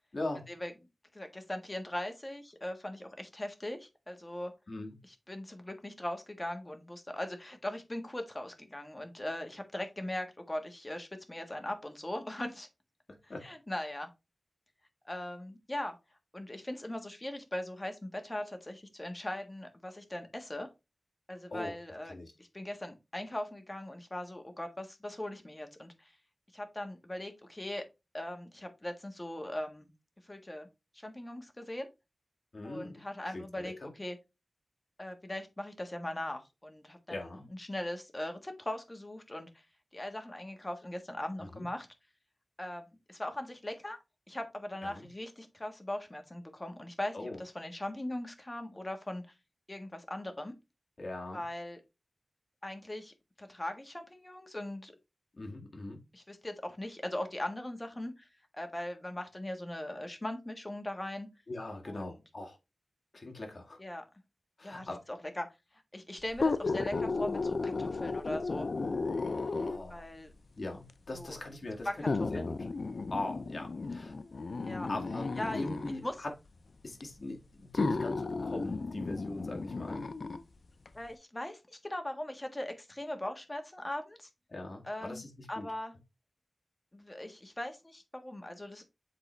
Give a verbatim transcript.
Ja. Seitdem wir wie gesagt, gestern vierunddreißig, äh, fand ich auch echt heftig. Also, Mhm. ich bin zum Glück nicht rausgegangen und musste also doch, ich bin kurz rausgegangen und, äh, ich habe direkt gemerkt: „Oh Gott, ich, äh, schwitze mir jetzt einen ab“ und so. Und na ja. Ähm, ja, und ich finde es immer so schwierig, bei so heißem Wetter tatsächlich zu entscheiden, was ich denn esse. Also, Oh, weil, das äh, kenne ich. ich bin gestern einkaufen gegangen und ich war so: „Oh Gott, was was hole ich mir jetzt?“ Und ich habe dann überlegt, okay, ähm, ich habe letztens so, ähm, gefüllte Champignons gesehen und Mhm. hatte einfach Klingt sehr überlegt: lecker. „Okay, äh, vielleicht mache ich das ja mal nach“ und habe dann Ja. 'n schnelles, äh, Rezept rausgesucht und die all Sachen eingekauft und gestern Abend noch Mhm. gemacht. Ähm, es war auch an sich lecker. Ich habe aber danach Ja. richtig krasse Bauchschmerzen bekommen und ich weiß nicht, ob das Oh. von den Champignons kam oder von irgendwas anderem, Ja. weil eigentlich vertrage ich Champignons und Mhm, mhm. ich wüsste jetzt auch nicht also auch die anderen Sachen, äh, weil man macht dann ja so 'ne, äh, Schmandmischung da rein Ja, genau. und Och, klingt lecker. ja. Ja, das Ab ist auch lecker. Ich ich stelle mir das auch sehr lecker vor mit so Kartoffeln oder so. Oh. Weil Ja, das das so kann ich mir so das kann ich mir sehr Backkartoffeln. gut oh, ja. Ja. Aber Ja, i ich irgendwie muss hat es ist ni dir nicht ganz so bekommen, die Version, sage ich mal. Äh, ich weiß nicht genau warum. Ich hatte extreme Bauchschmerzen abends, Ja, ah, das ähm, ist nicht gut. aber w ich ich weiß nicht warum. Also, das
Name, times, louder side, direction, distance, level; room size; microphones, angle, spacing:
voice 1, 0.1-0.5 4.7-5.0 13.1-13.5 21.5-21.7 22.1-22.3 32.5-33.0 33.3-33.9 37.1-37.5 41.4-41.7 44.8-45.1 47.1-47.4 51.0-51.4 55.3-56.0 61.5-62.6 63.1-63.8 64.6-65.0 69.5-70.0 70.6-72.7 73.1-74.1 74.9-75.3 75.5-76.3 76.8-80.1 84.5-85.7, left 2 dB, 55° left, 2.0 m, -40 dB
voice 2, 1.1-4.5 5.3-12.7 13.4-14.1 15.0-16.0 16.3-20.7 21.3-26.1 26.5-27.8 28.1-29.9 30.2-30.7 30.9-31.9 32.6-34.2 35.0-39.6 39.9-41.9 42.6-44.0 44.3-49.3 49.7-50.5 51.3-51.8 52.6-54.9 56.1-58.3 58.5-61.3 61.9-62.2 63.8-64.0 64.6-65.5 65.9-68.7 69.9-70.3 71.1-71.4 71.8-71.9 72.3-72.5 74.7-74.9 75.4-75.6 76.0-76.1 80.9-84.3 84.8-85.9 86.9-88.8, left 1 dB, 25° left, 1.4 m, -40 dB
sound 1, 66.3-70.0 70.9-71.0 72.1-76.0 77.0-77.1 77.7-80.4 80.9-81.0, left 3 dB, 70° left, 0.6 m, -34 dB
7.7 x 3.8 x 3.3 m
wide cardioid pair, 75°, 0 cm